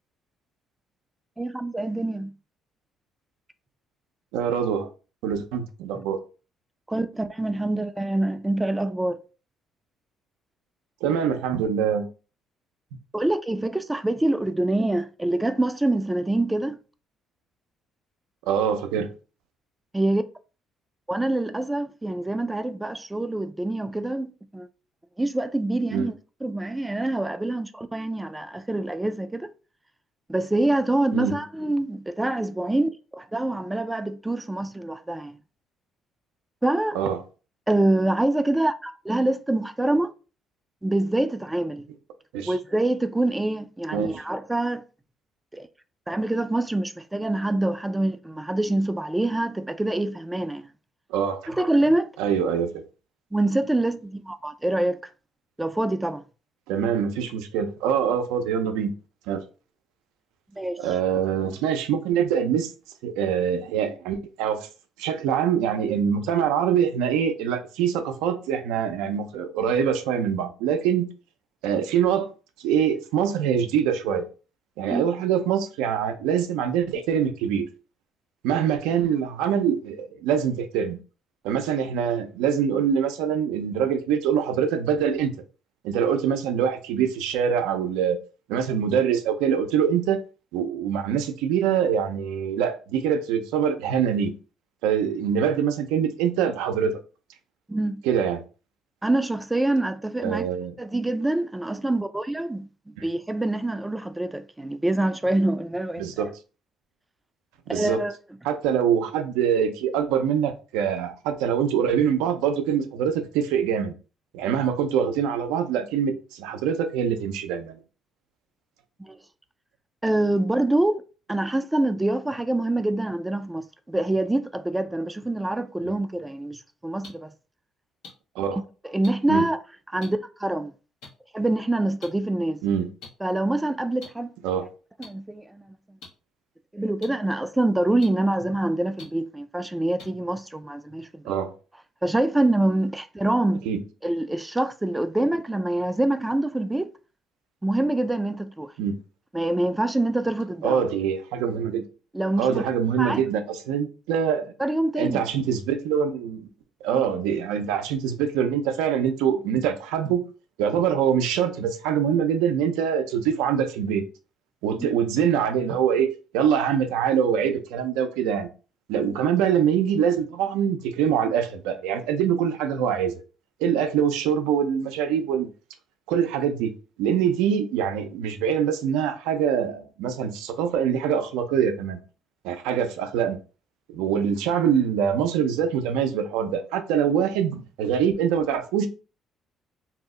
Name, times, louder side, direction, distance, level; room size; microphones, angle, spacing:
voice 1, 1.4-2.3 6.9-9.2 13.1-16.8 19.9-20.2 21.1-24.7 25.2-26.1 26.4-29.5 30.3-35.4 36.6-37.0 37.7-40.1 40.8-41.9 42.4-44.8 45.5-45.7 46.1-50.7 51.5-52.1 53.3-55.1 55.6-56.2 60.6-60.8 74.9-75.0 97.7-98.0 99.0-100.4 100.8-106.3 107.7-108.1 119.0-119.2 120.0-121.0 121.3-127.3 128.5-129.6 129.9-130.7 131.3-132.6 133.2-134.3 134.6-134.7 135.0-135.6 136.7-141.3 142.0-143.7 144.0-146.9 147.6-148.7 149.3-150.8 152.1-152.6 153.0-153.2 154.6-155.2 156.9-157.0 164.8-164.9, right 1 dB, 10° right, 0.3 m, -25 dB
voice 2, 4.3-4.9 5.2-6.2 11.0-12.1 18.5-19.1 25.9-26.1 31.1-31.4 36.9-37.2 42.3-42.5 43.9-44.2 51.1-51.4 52.2-52.8 56.7-58.9 59.3-59.4 60.8-62.7 63.0-64.7 65.0-71.1 71.6-72.3 72.6-74.3 74.8-77.7 78.4-81.0 81.4-85.3 85.8-88.2 88.5-90.2 90.5-94.4 94.8-97.0 98.0-98.4 100.2-100.7 103.0-103.1 106.0-106.3 107.7-108.0 108.4-113.9 114.3-117.8 125.8-125.9 128.4-128.6 129.3-129.5 132.6-132.9 134.4-134.7 141.2-141.5 143.7-143.8 148.8-149.0 150.6-151.9 152.4-154.5 155.0-156.5 156.8-160.2 160.6-164.1 164.6-168.5 168.9-173.2 173.6-175.5 176.1-182.0 182.4-183.4 183.9-188.9, right 8 dB, 85° right, 0.4 m, -24 dB
sound 1, 127.0-127.1 128.0-128.1 129.0-129.1 130.0-130.1 131.0-131.1 132.0-132.1 133.0-133.1 134.0-134.1 135.0-135.1 136.0-136.1 137.0-137.1 138.0-138.1 139.0-139.1 140.0-140.1, left 3 dB, 80° left, 0.9 m, -41 dB
2.7 x 2.0 x 3.6 m
supercardioid pair, 70°, 0 cm